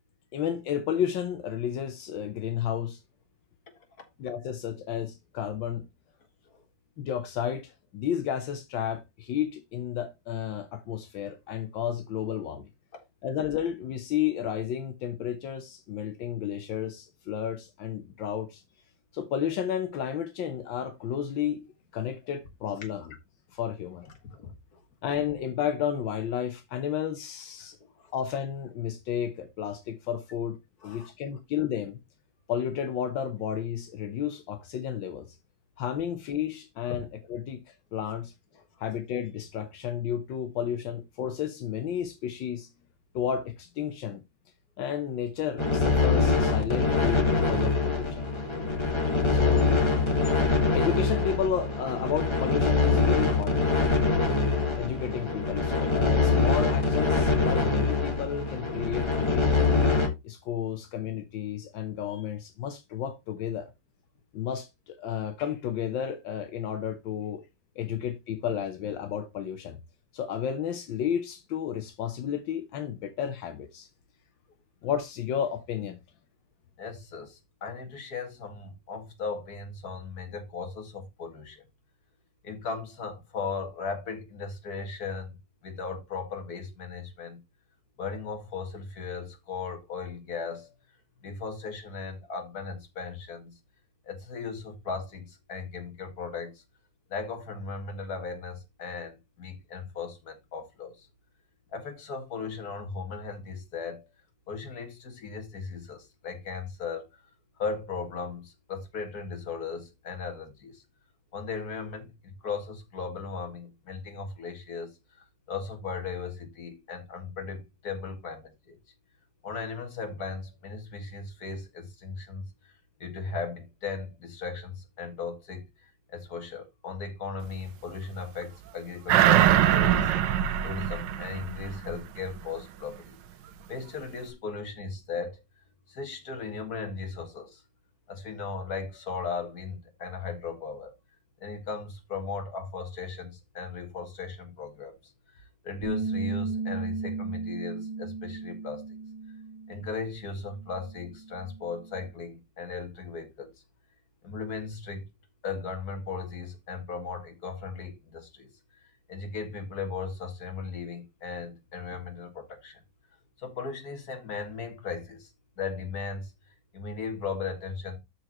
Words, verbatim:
Even air pollution releases uh, greenhouse gases such as carbon dioxide. These gases trap heat in the uh, atmosphere and cause global warming. As a result, we see rising temperatures, melting glaciers, floods, and droughts. So, pollution and climate change are closely connected problems for humans. And impact on wildlife. Animals often mistake plastic for food, which can kill them. Polluted water bodies reduce oxygen levels, harming fish and aquatic plants. Habitat destruction due to pollution forces many species toward extinction, and nature suffers silently because of pollution. So, education people uh, about pollution is very important. Educating people, so uh, small actions by many people can create a big change. Schools, communities, and governments must work together, must uh, come together uh, in order to educate people as well about pollution. So awareness leads to responsibility and better habits. What's your opinion? Yes, yes. I need to share some of the opinions on major causes of pollution. It comes uh, for rapid industrialization without proper waste management, burning of fossil fuels, coal, oil, gas, deforestation and urban expansions, excessive use of plastics and chemical products, lack of environmental awareness, and weak enforcement of laws. Effects of pollution on human health is that pollution leads to serious diseases like cancer, heart problems, respiratory disorders, and allergies. On the environment, it causes global warming, melting of glaciers, loss of biodiversity, and unpredictable climate change. On animals and plants, many species face extinctions due to habitat destructions and toxic exposure. On the economy, pollution affects agriculture, tourism, and increase healthcare costs globally. Ways to reduce pollution is that switch to renewable energy sources, as we know, like solar, wind, and hydropower. Then it comes promote afforestation and reforestation programs. Reduce, reuse, and recycle materials, especially plastics. Encourage use of plastics, transport, cycling, and electric vehicles. Implement strict uh, government policies and promote eco-friendly industries. Educate people about sustainable living and environmental protection. So pollution is a man-made crisis that demands immediate global attention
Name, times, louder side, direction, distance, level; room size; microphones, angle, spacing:
voice 1, 0.3-3.0 4.2-5.9 7.0-12.7 13.2-18.6 19.1-21.6 21.9-23.2 23.5-24.1 25.0-27.8 28.1-30.6 30.8-32.0 32.5-35.4 35.8-38.3 38.8-42.7 43.1-44.2 44.8-48.3 48.8-49.7 50.7-53.9 54.8-59.7 60.2-63.7 64.3-67.4 67.8-69.8 70.1-73.9 74.8-76.0, left 9 dB, 85° left, 1.6 m, -32 dB
voice 2, 24.3-24.8 27.8-28.1 30.8-31.1 36.9-37.0 38.5-38.6 76.8-81.6 82.4-85.3 85.6-87.4 88.0-90.7 91.2-93.6 94.0-96.6 97.1-101.1 101.7-104.1 104.5-107.1 107.6-110.8 111.3-114.9 115.5-118.8 119.4-122.7 123.0-133.2 133.7-135.4 135.9-137.6 138.1-140.9 141.4-148.8 149.7-153.5 154.2-155.0 155.4-158.5 158.8-162.8 163.4-165.3 165.6-166.3 166.7-168.0, left 5 dB, 55° left, 2.3 m, -37 dB
sound 1, 45.6-60.1, left 4 dB, 15° left, 1.5 m, -24 dB
sound 2, 129.1-132.0 132.4-132.5, right 11 dB, 75° right, 1.3 m, -22 dB
Bass guitar, 145.8-150.2 150.5-152.1, right 4 dB, 20° right, 1.6 m, -35 dB
13.0 x 4.4 x 2.9 m
omnidirectional pair, 2.0 m